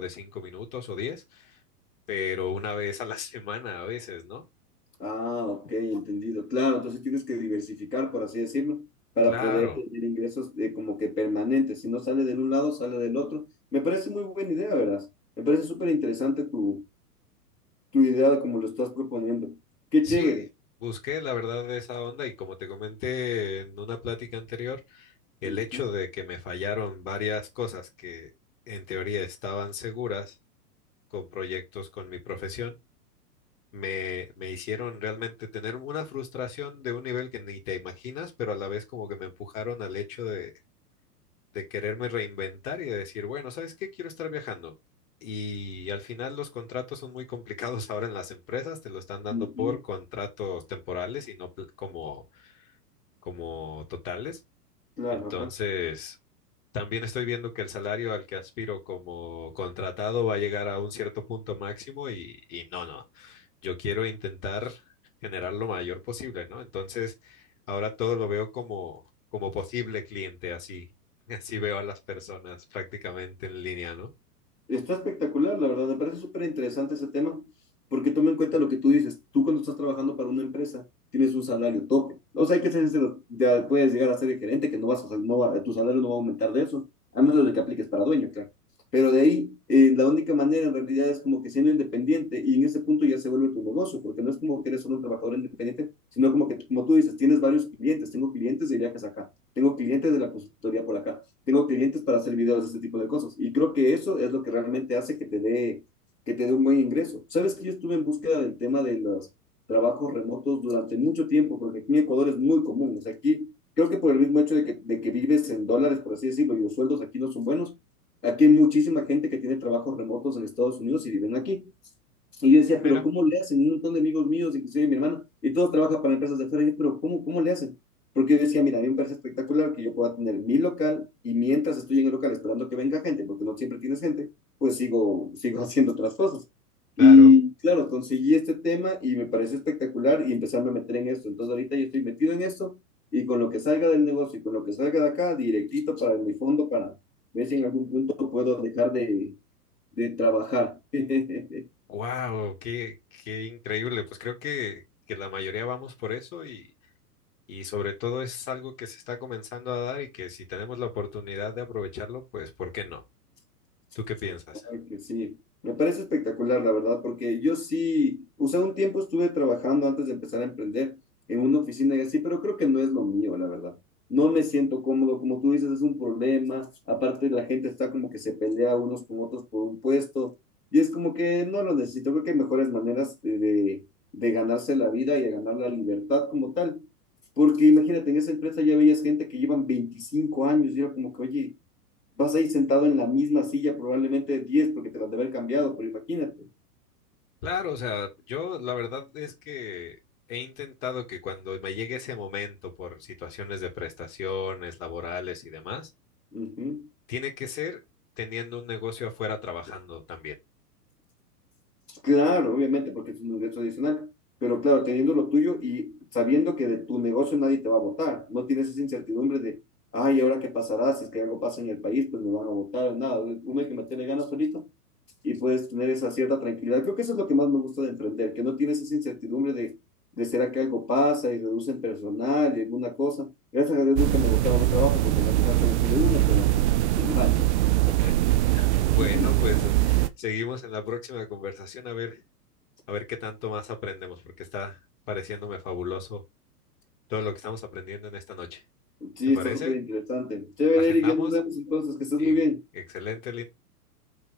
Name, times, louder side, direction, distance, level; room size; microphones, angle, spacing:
voice 1, 0.0-1.6 2.1-4.4 9.3-9.8 20.0-20.4 20.8-25.1 25.4-28.3 28.7-30.3 31.1-32.8 33.7-40.5 41.5-44.7 45.2-52.7 53.2-54.4 55.1-56.2 56.7-64.8 65.2-69.0 69.3-70.8 71.3-74.1 122.7-123.0 137.0-137.3 151.9-154.8 155.1-156.7 157.5-163.0 163.9-164.6 197.4-200.0 200.3-205.9 207.1-207.8 208.2-210.4 238.0-238.1 238.4-242.2 242.9-244.8 245.1-246.2 247.1-248.6 249.3-249.7 250.8-251.3 252.2-252.4 252.7-253.4, left 7 dB, 55° left, 2.5 m, -34 dB
voice 2, 5.0-8.8 9.2-13.5 13.7-15.1 15.4-16.8 17.9-19.5 19.9-20.4 25.4-25.8 49.3-49.8 55.0-55.5 74.7-77.4 77.9-80.8 81.1-86.9 87.1-88.5 88.9-95.9 96.2-99.3 99.6-105.8 106.3-109.3 109.7-117.8 118.2-121.7 122.4-127.8 128.2-134.3 134.6-136.4 137.0-142.7 143.1-146.9 147.3-149.3 150.0-151.6 164.7-165.4 165.6-171.0 171.3-173.8 174.1-180.3 180.7-183.8 184.1-186.9 187.4-191.5 192.2-196.5 206.3-206.9 212.0-214.1 214.4-219.6 219.9-224.7 225.2-229.8 230.2-236.7 237.0-237.5 239.0-239.3 249.0-252.6, left 3 dB, 85° left, 2.5 m, -25 dB
sound 1, 234.0-240.1, right 15 dB, 45° right, 0.8 m, -22 dB
5.8 x 5.6 x 3.8 m
hypercardioid pair, 110°, 48 cm